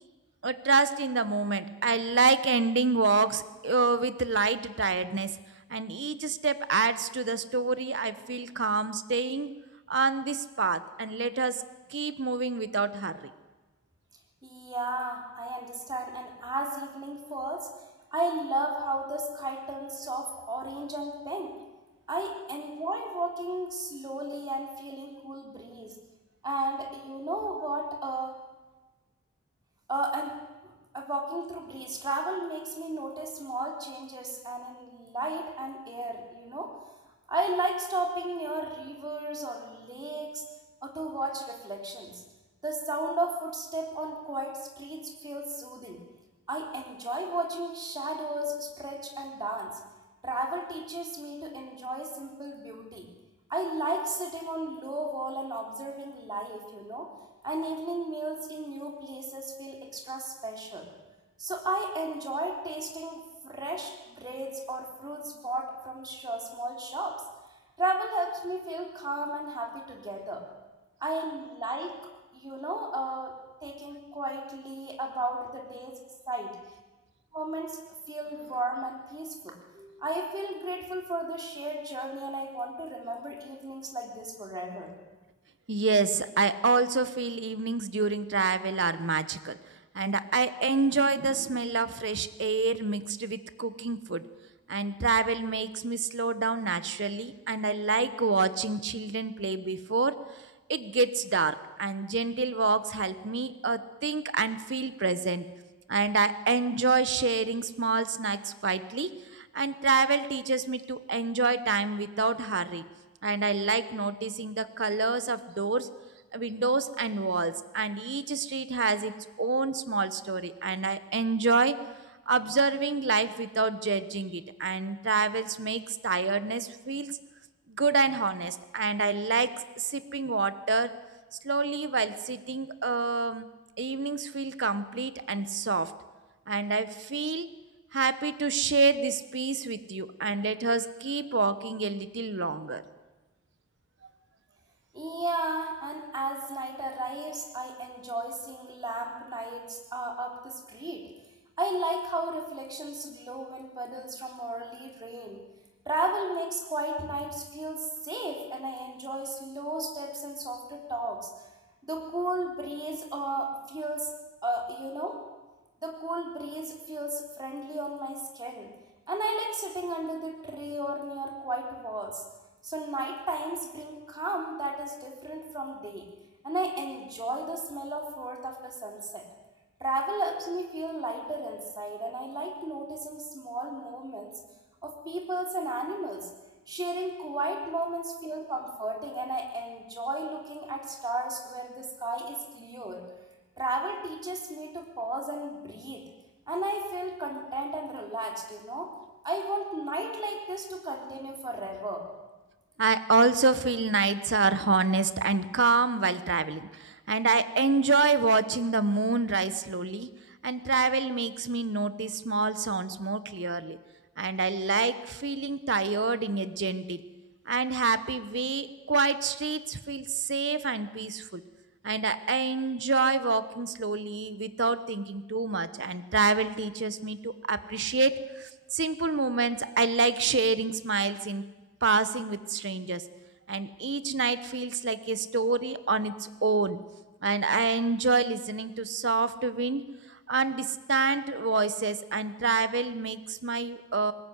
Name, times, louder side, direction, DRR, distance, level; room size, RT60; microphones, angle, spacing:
voice 1, 0.4-5.4 5.7-9.5 9.9-11.6 11.9-13.3 85.7-89.6 89.9-94.2 94.7-100.2 100.7-105.4 105.9-112.9 113.2-115.9 116.3-121.8 122.3-127.2 127.7-130.9 131.4-133.5 133.8-135.9 136.5-137.5 137.9-142.8 202.8-210.1 210.4-213.8 214.2-217.0 217.5-221.4 221.8-231.4 231.8-233.0 233.5-236.8 237.2-239.8 240.3-244.1, right 4 dB, 70° right, 15 dB, 1.1 m, -27 dB
voice 2, 14.4-17.7 18.1-21.5 22.1-26.0 26.4-28.4 29.9-30.4 30.6-36.7 37.3-40.4 40.8-42.1 42.6-46.0 46.5-49.7 50.2-53.1 53.5-57.1 57.4-60.9 61.4-67.2 67.8-70.4 71.0-72.0 72.3-76.0 76.3-76.6 77.3-77.8 78.1-79.4 79.7-84.9 144.9-151.1 151.6-155.4 155.9-161.3 161.8-164.1 164.4-165.2 165.8-168.7 169.1-172.2 172.6-176.1 176.4-179.3 179.8-184.3 184.8-186.3 186.7-193.0 193.6-196.1 196.5-198.9 199.2-202.1, right 1 dB, 20° right, 2 dB, 3.6 m, -34 dB
20.5 x 19.0 x 9.4 m, 1.2 s
head